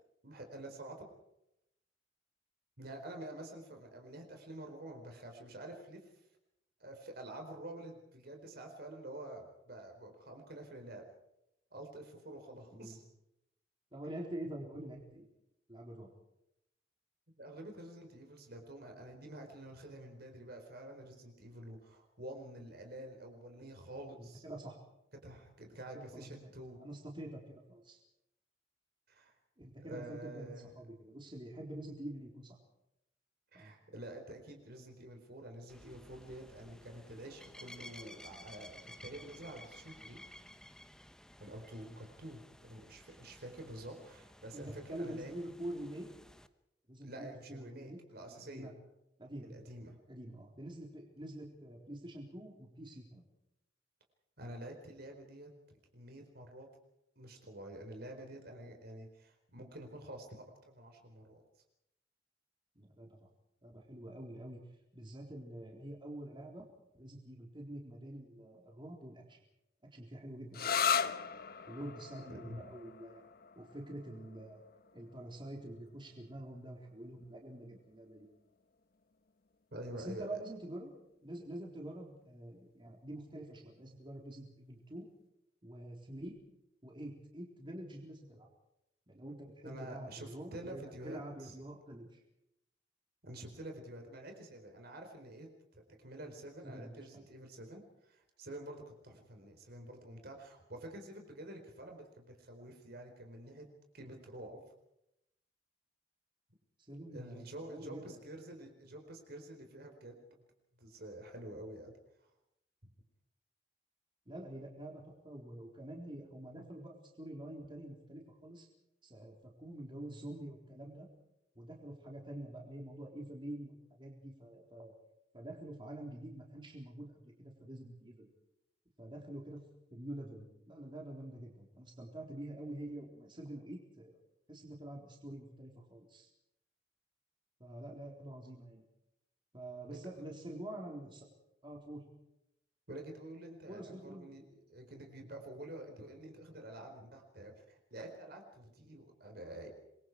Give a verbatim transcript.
لا صراحة يعني انا مثلا في- من ناحيه افلام الرعب ما بخافش، مش عارف ليه. في في العاب الرعب اللي بجد ساعات فعلا اللي هو ب- ببقى ممكن اقفل اللعبه، الت اف اربعة وخلاص. طب لعبت ايه؟ طيب قول لي لعبت ايه؟ العاب الرعب. اغلبيه الريزنت ايفلز لعبتهم، انا دي معاك اللي انا واخدها من بدري بقى فعلا. ريزنت ايفل واحد الاله الاولانيه انت كده خالص، صح. كانت كانت كانت على كده البلاي خلاص، ستيشن انت اتنين. انا اصطفيتك كده خلاص. انت كده وصلت لدرجه آه صحابي كده. بص، اللي يحب ريزنت ايفل يكون صح. اه. لا انت اكيد ريزنت ايفل اربعة. انا ريزنت ايفل اربعة ديت انا كانت العشق كله ع- كانت تقريبا نازله على بلاي ستيشن تلاتة او اتنين او اتنين، مش فا- مش فاكر بالظبط. بس انا انت فاكر بتتكلم انا ريزنت لعبت. ايفل اربعة ريميك؟ ريزنت لا ايفل مش اربعة الريميك، ريميك؟ الاساسيه لا، قديمه. القديمه. قديمه اه. دي نزلت نزلت بلاي ستيشن اتنين وبي سي كمان. انا لعبت اللعبه ديت كميه مرات مش طبيعيه. انا اللعبه ديت انا يعني ممكن اكون خلصتها اكتر من عشر مرات. لا، لعبه تحفه، لعبه حلوه قوي قوي. بالذات ال- اللي هي اول لعبه ريزنت ايفل تدمج ما بين ال- الرعب والاكشن. الاكشن فيها حلو جدا جدا. الورد سايكلينج بقى وال... وفكره ال... الباراسايت اللي بيخش في دماغهم ده ويحولهم. لا، جامده جدا اللعبه دي. ايوه بس انت ايوه بقى لا. لازم تجرب. لازم لازم تجرب آه يعني دي مختلفه شويه. لازم تجرب ريزنت ايفل اتنين و3 و8. تمانية فيلج دي لازم تلعبها. لو انت بتحب انا لعب شفت الرعب، لها ارجع فيديوهات. العب يا ضياء فيلج. انا شفت لها فيديوهات. انا لعبت سبعة، انا عارف ان ايه ت- تكمله ل سبعة. انا سبعة. لعبت ريزنت ايفل سبعة. سبعة برضه كانت تحفه فنيه، سبعة برضه ممتعه. وفاكر سبعة بجد اللي كانت فعلا بت- كانت بتخوفني يعني، كان من ناحيه كلمه رعب. سبعة الجو قوي الجامب جدا. سكيرز اللي الجامب سكيرز اللي فيها بجد حلوه قوي يعني. لا لا، هي لا- لعبه تحفه. و- وكمان هي هم دخلوا بقى في ستوري لاين تانية مختلفه خالص. س- فكوهم من جو الزومبي والكلام ده، ودخلوا في حاجه تانية بقى اللي هي موضوع ايفلين والحاجات دي. ف... ف... فدخلوا في عالم جديد ما كانش موجود قبل كده في ريزدنت ايفل. فدخلوا كده في نيو ليفل. لا لا، لعبه جامده جدا، انا استمتعت بيها قوي هي و7 و8. تحس انت بتلعب ستوري مختلفه خالص. فلا، لعبه عظيمه يعني. فبس كنت بس رجوعا على الس- اه تقول. ولا كنت بقول انت قول يا يعني اكبر صديقي. مني كده كبير بقى، فبقول له انت ان انت واخد الالعاب من تحت. لعبت العاب تو دي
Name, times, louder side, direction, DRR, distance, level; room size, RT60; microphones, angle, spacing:
voice 1, 0.2-1.1 2.8-6.1 6.8-11.1 11.7-13.0 17.4-24.4 25.1-26.8 29.1-29.3 29.8-30.8 33.5-40.2 41.4-45.3 47.0-48.7 49.4-50.0 54.4-56.7 57.2-61.4 72.3-72.6 79.7-80.4 89.6-91.5 93.2-103.7 103.9-104.6 107.1-110.2 110.8-112.0 139.9-140.0 142.9-149.7, right 1 dB, 60° right, 4 dB, 4.3 m, -48 dB
voice 2, 13.9-15.3 15.7-16.1 24.2-24.8 25.9-26.5 26.8-28.0 29.6-32.6 33.5-33.7 41.8-42.0 44.5-46.1 46.9-48.7 49.2-49.5 50.1-53.3 62.8-63.2 63.6-64.6 64.9-66.7 67.0-69.4 69.9-70.7 71.7-73.2 73.6-74.6 74.9-78.3 79.9-80.9 81.2-85.1 85.6-86.4 86.8-88.5 89.1-92.2 96.6-97.3 106.9-108.2 114.3-118.7 119.0-119.3 119.6-121.1 121.6-124.9 125.3-128.3 129.0-129.6 129.9-134.2 134.5-136.3 137.6-138.8 139.5-141.3 141.6-142.0 143.7-144.3, right 1 dB, 25° right, 0 dB, 3.9 m, -46 dB
sound 1, 35.7-46.5, left 1 dB, 5° left, 1.0 m, -55 dB
sound 2, 70.5-77.9, left 7 dB, 55° left, 1.1 m, -39 dB
26.5 x 22.5 x 4.8 m, 0.81 s
head